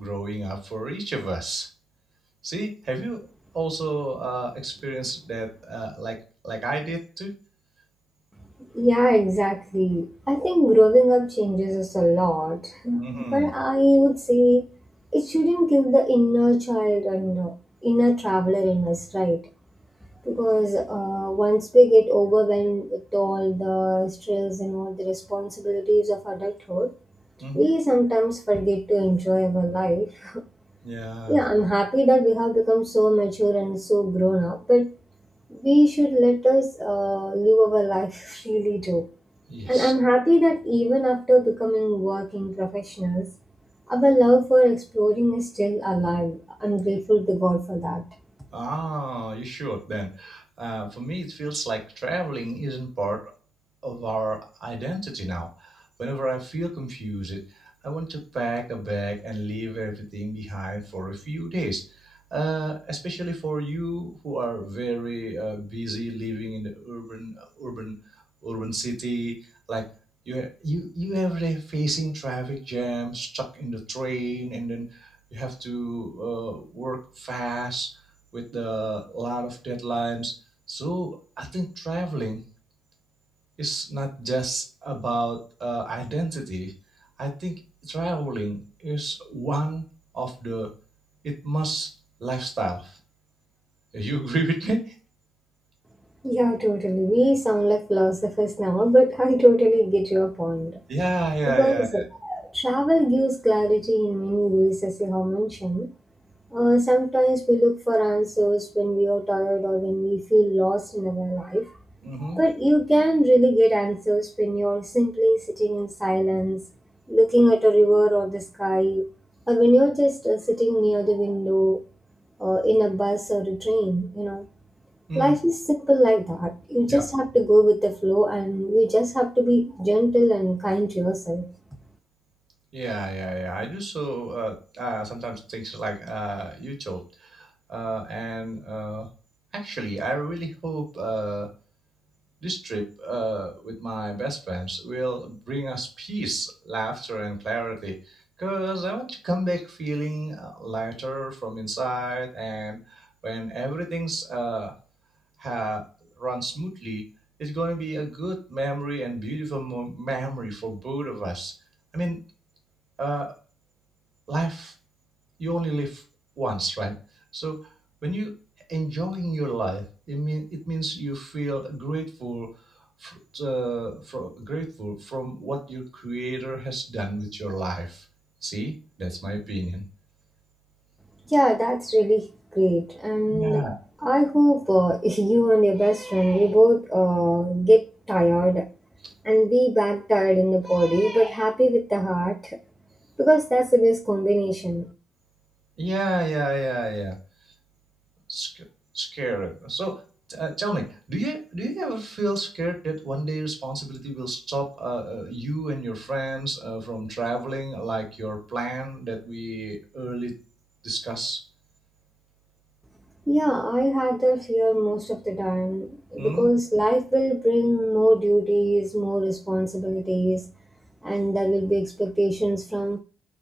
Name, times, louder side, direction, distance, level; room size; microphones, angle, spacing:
voice 1, 0.0-1.7 2.4-3.2 3.5-6.2 6.4-7.3 13.0-13.5 27.4-27.7 30.8-31.4 39.5-39.9 48.5-53.2 53.8-67.9 68.4-69.3 69.7-69.8 70.3-77.9 78.3-80.3 80.7-82.4 83.6-86.7 87.2-87.6 87.8-89.8 90.1-90.7 91.2-91.9 92.2-93.0 93.9-94.9 100.9-102.0 112.0-112.4 125.1-125.3 126.9-127.0 132.7-139.1 139.5-141.5 142.4-154.7 155.4-155.8 156.2-157.0 157.4-161.5 161.9-162.2 163.0-163.3 164.3-164.7 165.4-166.0 166.4-167.0 167.3-167.6 168.0-168.3 168.7-172.5 173.0-178.0 178.4-179.8 183.2-183.8 195.8-197.2 198.3-198.6 198.9-200.0 200.3-210.3 210.8-211.4 216.2-216.5, right 2 dB, 50° right, 1.1 m, -30 dB
voice 2, 8.7-14.6 15.1-17.5 17.8-19.4 20.3-26.9 27.5-30.4 31.3-34.9 35.5-39.0 39.7-43.2 43.9-48.0 96.2-100.8 101.5-105.9 106.5-111.7 112.2-116.6 117.1-119.0 119.5-121.8 122.4-124.5 125.1-131.5 181.3-183.7 184.0-188.7 189.2-192.6 193.2-194.9 213.3-220.4 221.0-223.0, right 1 dB, 5° right, 0.3 m, -21 dB
3.5 x 2.1 x 2.4 m
hypercardioid pair, 50°, 0 cm